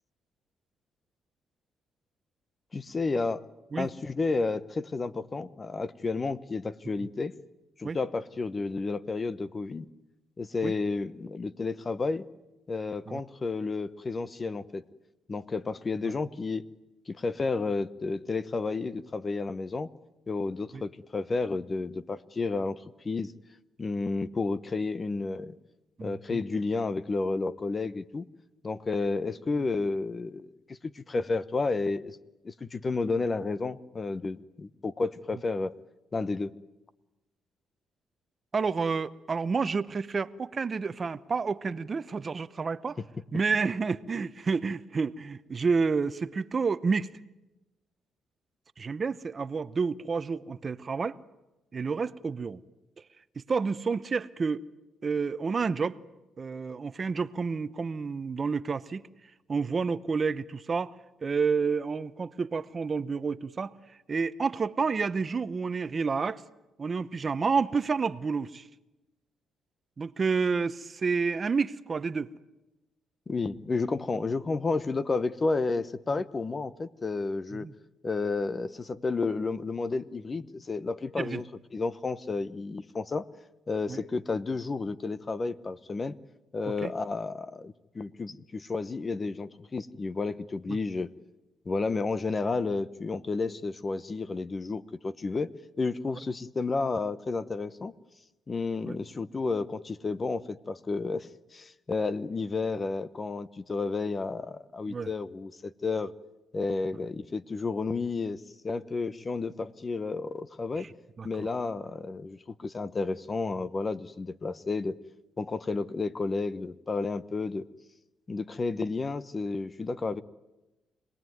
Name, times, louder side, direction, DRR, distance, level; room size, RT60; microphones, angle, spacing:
voice 1, 2.7-3.5 3.8-7.3 7.8-9.9 10.4-12.3 12.7-14.8 15.3-16.7 17.1-19.9 20.3-23.3 23.8-25.5 26.0-28.3 28.6-32.2 32.4-35.7 36.1-36.5 73.3-77.7 78.0-81.4 81.7-83.3 83.7-86.2 86.5-91.1 91.7-95.5 95.8-97.9 98.5-106.1 106.5-110.9 111.2-114.9 115.4-117.6 118.3-120.2, left 3 dB, 30° left, 15 dB, 0.9 m, -31 dB
voice 2, 26.0-26.4 38.5-43.0 43.3-47.1 48.8-51.2 51.7-52.6 53.0-53.1 53.4-54.7 55.0-56.0 56.4-59.0 59.5-60.9 61.2-63.7 64.1-66.4 66.8-68.7 70.0-72.3 76.1-76.2 77.6-77.7 81.1-81.4 83.9-84.0 86.8-86.9 90.7-90.8 98.9-99.0 104.9-105.1 110.8-110.9 111.2-111.5, right 5 dB, 35° right, 14 dB, 0.8 m, -29 dB
26.5 x 19.0 x 9.4 m, 1.0 s
cardioid pair, 90°, 0 cm